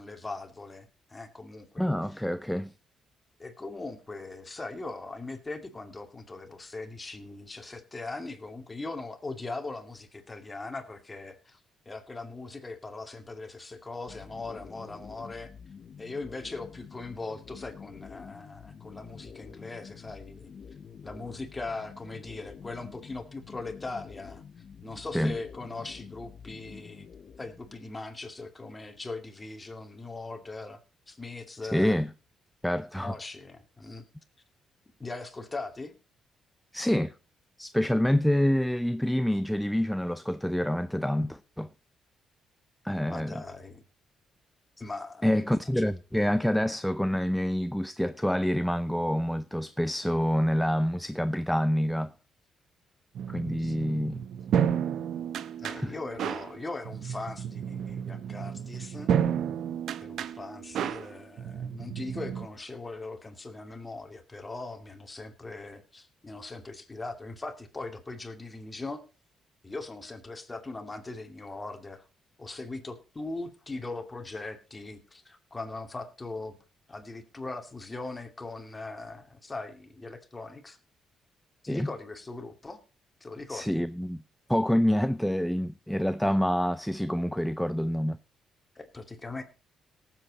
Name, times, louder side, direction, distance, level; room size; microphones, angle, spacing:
voice 1, 0.0-2.2 3.4-11.6 11.9-15.5 16.0-20.5 21.0-24.4 24.8-27.1 27.4-30.8 31.1-31.9 32.9-34.0 35.0-35.9 43.1-43.8 44.8-45.3 45.8-45.9 53.6-53.8 55.6-59.2 60.0-69.0 69.6-72.1 72.4-76.6 76.9-80.8 81.6-82.8 83.2-83.8 88.8-89.4, left 3 dB, 20° left, 2.4 m, -40 dB
voice 2, 1.8-2.7 25.1-25.4 31.6-32.1 32.6-33.1 36.7-37.1 37.6-41.7 42.8-43.3 45.2-52.1 53.3-54.2 55.7-55.9 81.7-81.9 83.5-84.2 84.5-88.2, equal, 5° left, 0.6 m, -27 dB
sound 1, 14.1-27.8, left 6 dB, 50° left, 0.9 m, -48 dB
sound 2, 53.1-62.5, right 8 dB, 70° right, 0.8 m, -32 dB
18.5 x 7.9 x 4.1 m
cardioid pair, 90°, 0 cm